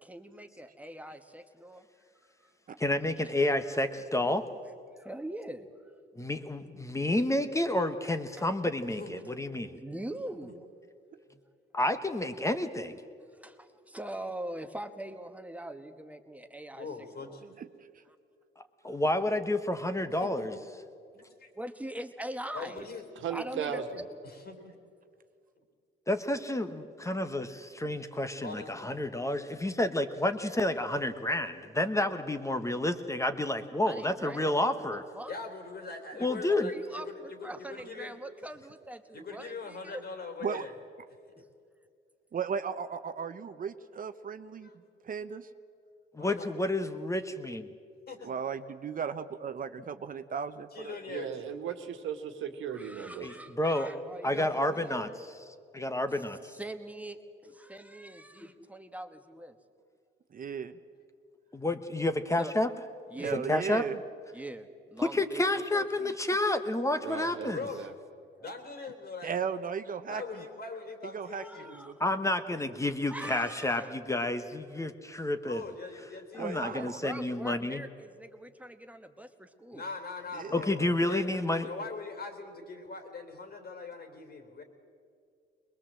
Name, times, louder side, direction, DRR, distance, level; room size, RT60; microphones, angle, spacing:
voice 1, 0.0-1.9 5.0-5.7 8.4-8.5 9.7-10.7 11.3-11.4 13.4-16.9 17.2-17.4 21.5-22.9 23.3-24.2 33.7-35.3 36.1-40.0 41.4-41.5 52.7-55.2 56.5-57.2 57.5-59.6 62.4-62.5 63.1-63.4 64.3-65.4 65.7-66.2 68.4-68.5 71.3-71.9 73.1-73.9 76.7-79.8, right 1 dB, 5° right, 7 dB, 1.3 m, -42 dB
voice 2, 2.8-4.4 6.2-9.8 11.7-13.0 18.6-20.5 26.1-35.0 36.2-36.7 46.1-47.7 53.2-53.9 54.2-56.5 61.5-62.7 63.2-63.8 65.1-67.6 72.0-75.6 76.3-77.8 80.5-81.7, left 1 dB, 15° left, 9 dB, 1.2 m, -30 dB
voice 3, 8.9-9.2 16.7-17.6 20.2-20.6 21.1-21.5 22.5-23.1 24.2-24.7 28.4-28.9 35.3-38.2 39.1-40.7 44.6-44.7 46.2-46.5 48.1-48.3 50.7-51.3 67.5-67.9 68.4-69.3 70.1-71.8 75.4-76.8 79.7-81.3 81.6-84.6, left 4 dB, 50° left, 5 dB, 3.5 m, -42 dB
voice 4, 23.2-24.0 51.1-53.3 67.0-67.9, right 8 dB, 75° right, 6 dB, 1.7 m, -37 dB
voice 5, 42.3-44.7 45.0-45.5 48.2-51.0 60.3-60.8 63.2-64.0 69.2-70.4 71.1-72.0 76.4-77.0 80.3-80.6, right 6 dB, 45° right, 10 dB, 0.8 m, -36 dB
21.5 x 21.5 x 7.6 m, 2.3 s
cardioid pair, 90°, 20 cm